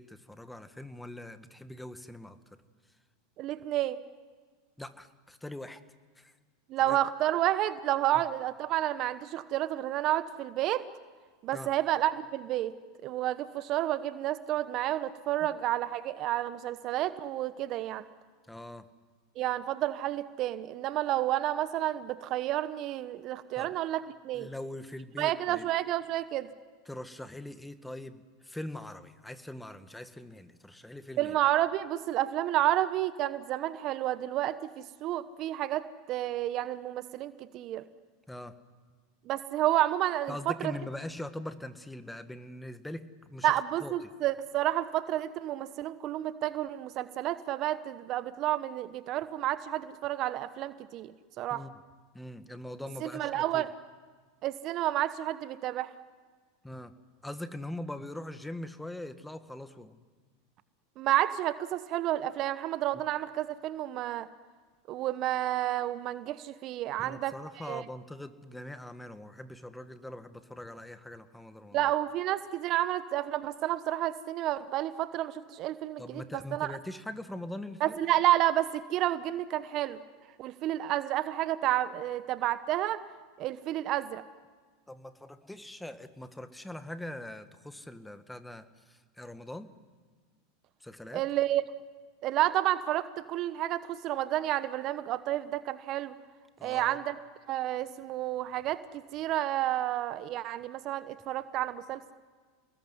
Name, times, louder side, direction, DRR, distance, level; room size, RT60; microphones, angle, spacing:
voice 1, 0.0-2.4 4.8-5.8 6.2-6.3 6.9-7.0 8.1-8.2 11.5-11.7 18.5-18.9 23.6-23.7 24.3-25.7 26.9-31.4 38.3-38.5 40.3-43.0 43.3-43.9 51.5-51.7 52.1-53.7 56.6-56.9 57.2-60.0 67.0-71.9 76.0-78.0 84.9-89.7 90.8-91.2 96.6-97.0, left 1 dB, 5° left, 10 dB, 1.7 m, -42 dB
voice 2, 3.4-4.0 6.7-10.8 11.4-12.7 13.0-18.0 19.4-24.5 25.2-26.5 31.2-37.8 39.3-40.7 43.4-51.6 53.0-53.7 54.4-55.9 61.0-64.3 64.9-67.3 67.7-67.8 71.7-76.8 77.8-80.0 80.4-83.0 83.4-84.2 91.1-91.6 92.2-96.1 96.6-97.1 97.5-102.1, right 13 dB, 45° right, 14 dB, 1.1 m, -30 dB
29.0 x 20.5 x 9.8 m, 1.5 s
hypercardioid pair, 90°, 0 cm